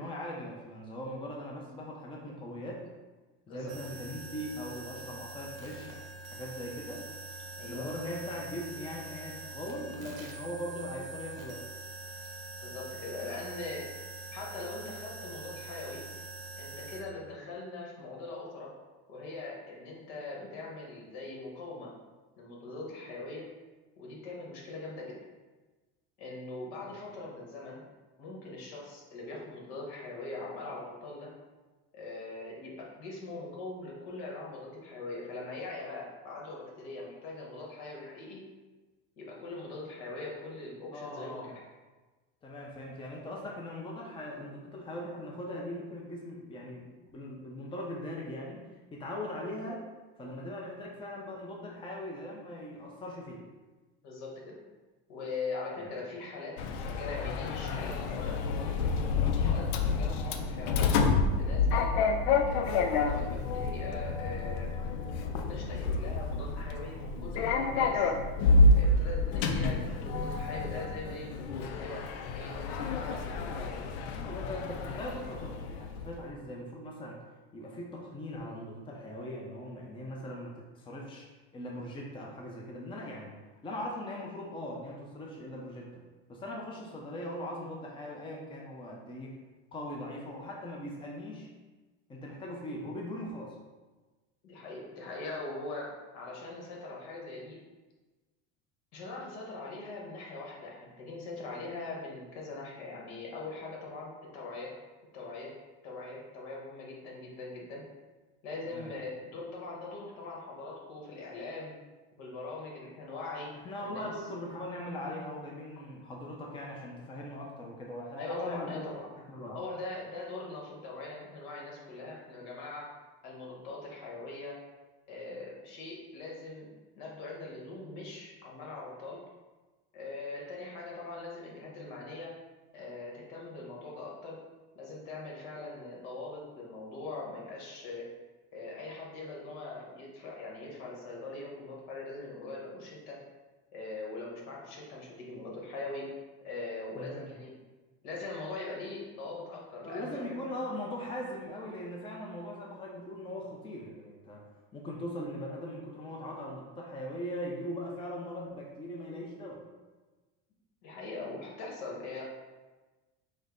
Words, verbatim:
هو يعالج الانفلونزا، هو مجرد انا بس باخد حاجات مقويات زي مثلا فيتامين سي او اشرب عصاير فريش، حاجات زي كده اللي هو هي بتاع الجسم يعني ان هي تتقوم، لكن هو برضه هيضطر ياخد وقت. بالظبط كده، لان حتى لو انت خدت مضاد حيوي انت كده بتدخلنا في معضله اخرى، وهي ان انت بتعمل زي مقاومه للمضادات الحيويه، ودي بتعمل مشكله جامده جدا. انه بعد فتره من الزمن ممكن الشخص اللي بياخد مضادات حيويه عمال على بطال ده آه، يبقى جسمه مقاوم لكل انواع المضادات الحيويه، فلما يعيا بقى بعدوى بكتيريه محتاجه مضاد حيوي حقيقي، يبقى كل المضادات الحيويه كل الاوبشنز غير اه متاحه. تمام فهمت. يعني انت قصدك ان المضادات الحي... المضادات الحيويه اللي احنا بناخدها دي ممكن الجسم يعني بال- بالمنضرب الدارج يعني يتعود عليها، فلما تبقى محتاج فعلا بقى المضاد الحيوي ده ما يأثرش فيه. بالظبط كده. وعلى فكره في حالات انا فاكرها، هي دي مش حالات طوارئ، في حالات مسجله في مصر فعلا لناس جالهم عدوى بكتيريا آه، ما كناش لاقيين لها مضاد حيوي، من كتر ما الناس آه، ابتدت ان هي تاخد المضاد الحيوي ده زي ما هي بتقول هو هيخلص العدوى. الحيوي ده بتخاف عليه ازاي؟ المفروض مثلا يبقى في تقنين على المضادات الحيويه ان هم يعني هي مثلا ما تتصرفش الا بروجيتا او حاجه زي كده، لان انا يعني لا انا اعرفه ان هي المفروض اه ان هي ما تتصرفش الا بروجيتا، بس انا بخش الصيدليه هو عايز مضاد حيوي ايا كان هو قد ايه، قوي ضعيف، هو حتى ما بيسالنيش انت محتاجه في ايه، هو بيدوني وخلاص. دي حقيقة دي حقيقة، وهو علشان نسيطر على حاجة زي دي مش هنعرف نسيطر عليها من ناحية واحدة، احنا محتاجين نسيطر عليها من كذا ناحية. يعني أول حاجة طبعا التوعية التوعية التوعية التوعية مهمة جدا جدا جدا. لازم تمام. دور طبعا، ده دور طبعا حضراتكم في الإعلام وفي البرامج إن احنا نوعي احنا والله يا دكتور الناس. بنحاول نعمل اللي علينا اهو، جايبين حضرتك يعني عشان تفهمنا اكتر وكده، واحنا أيوة بنحاول طبعا، نعمل أيوة كل طبعا. حاجه ما لوحدنا. هو ده ده دورنا في التوعية، إن احنا نوعي الناس كلها إنه يا جماعة المضادات الحيوية آه، شيء لازم ناخده عند اللزوم مش عمال على بطال. آه، تاني حاجة طبعا لازم الجهات المعنية آه، تهتم بالموضوع ده أكتر. لازم تعمل فعلا ضوابط للموضوع، ما يبقاش آه، أي حد يقبل إن هو يدفع، يعني يدفع للصيدلي ياخد مضاد حيوي، لازم الموضوع يبقى بروشتة. آه، ولو مش معاك روشتة مش هديك المضاد الحيوي. آه، ولازم تمام. يعني لازم الموضوع يبقى ليه ضوابط أكتر، لأن لازم في يكون اه الموضوع حازم قوي، لان فعلا الموضوع زي ما حضرتك بتقول ان هو خطير، يعني انت ممكن توصل ان بني ادم من كتر ما هو اتعود على المضادات الحيويه يجيله بقى فعلا مرض بكتيري ما يلاقيش دواء. دي حقيقة وهتحصل. هي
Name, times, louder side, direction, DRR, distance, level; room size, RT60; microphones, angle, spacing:
voice 1, 0.0-2.8 3.5-5.9 6.3-7.0 7.6-11.6 40.9-41.6 42.4-48.6 48.9-49.8 50.2-53.4 55.8-55.9 74.1-77.2 77.5-81.3 81.5-86.0 86.3-89.3 89.7-91.5 92.1-93.6 108.7-108.9 113.6-118.8 119.3-119.6 147.0-147.3 149.8-154.4 154.7-159.6, left 1 dB, 15° left, -2 dB, 0.6 m, -40 dB
sound 1, 3.7-17.0, right 2 dB, 85° right, 1.0 m, -44 dB
voice 2, 7.6-7.9 12.6-13.9 14.3-16.0 16.6-18.7 19.1-21.9 22.4-23.4 24.0-25.2 26.2-27.8 28.2-31.3 31.9-38.5 39.2-41.6 54.0-54.5 55.1-58.7 59.3-60.9 61.4-62.1 62.4-64.7 65.1-68.1 68.7-72.0 72.3-73.8 94.4-97.6 98.9-104.7 105.1-105.5 105.8-107.8 108.4-111.7 112.2-113.5 113.8-114.2 118.2-119.0 119.5-122.9 123.2-124.6 125.1-126.7 127.0-129.2 129.9-132.3 132.7-134.4 134.7-138.1 138.5-143.2 143.7-146.1 146.4-147.5 148.0-150.5 160.8-162.2, left 3 dB, 75° left, -2 dB, 1.4 m, -41 dB
Sliding door, 56.6-76.2, left 3 dB, 90° left, 0.5 m, -29 dB
5.3 x 2.1 x 3.8 m, 1.2 s
supercardioid pair, 125°, 31 cm